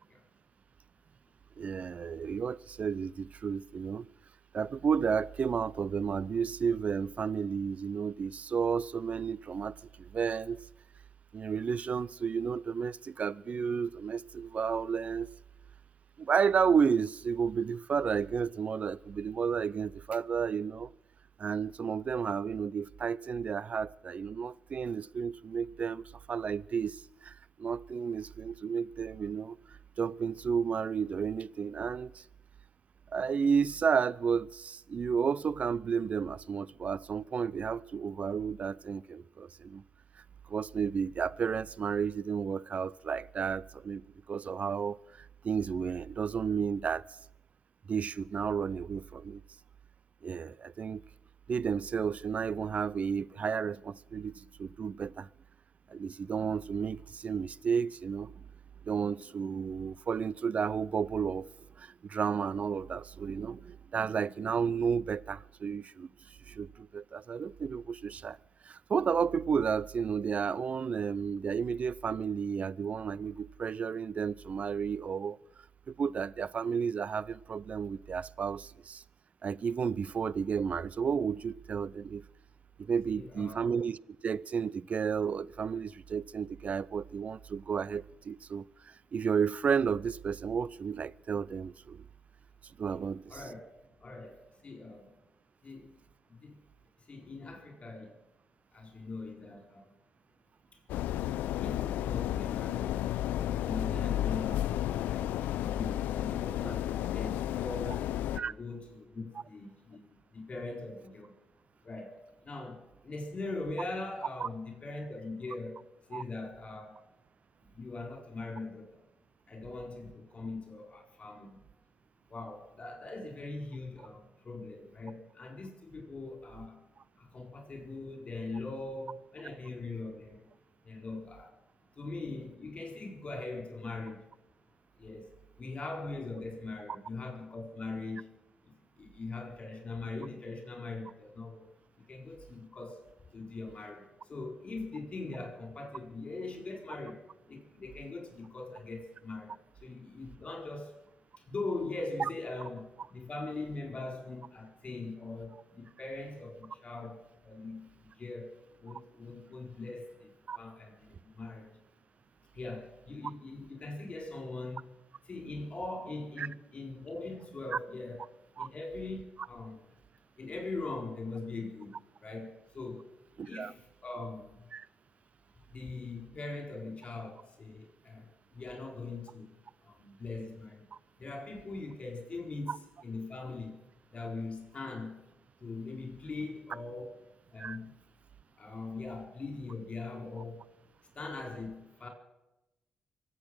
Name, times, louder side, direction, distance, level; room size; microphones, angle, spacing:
voice 1, 1.6-4.1 4.5-10.6 11.3-15.3 16.2-20.9 21.4-32.2 33.1-39.8 40.5-47.2 47.9-49.4 50.2-51.0 51.5-55.3 55.9-58.4 58.8-61.5 61.8-68.4 68.6-75.4 75.9-79.0 79.4-82.2 82.8-84.0 84.2-92.0 92.8-93.4 106.6-106.8 108.3-108.5 114.4-114.5 116.1-116.2 152.2-152.3 160.5-160.6 166.4-166.5 167.7-167.8 168.6-168.7 173.4-173.7 174.7-174.9 182.7-182.8 187.6-187.8, right 6 dB, 50° right, 0.4 m, -32 dB
voice 2, 83.1-83.6 93.3-93.7 94.0-95.1 95.6-96.0 96.3-96.7 97.1-98.1 98.7-99.9 100.7-100.8 101.6-103.0 103.6-104.7 105.1-111.3 111.8-115.8 116.1-117.0 117.6-119.0 119.5-121.6 122.3-126.8 127.2-130.4 130.8-131.6 131.9-134.3 135.0-138.3 139.0-141.7 142.0-143.1 143.3-151.0 151.4-161.8 162.5-164.9 165.3-168.2 168.6-169.8 170.4-173.1 173.4-174.6 175.7-179.5 179.8-180.8 181.2-183.8 184.1-185.2 185.6-187.2 187.5-188.0 188.6-190.7 191.1-192.1, left 3 dB, 45° left, 4.5 m, -41 dB
sound 1, 100.9-108.4, left 12 dB, 80° left, 0.4 m, -32 dB
24.5 x 8.5 x 6.5 m
hypercardioid pair, 45°, 3 cm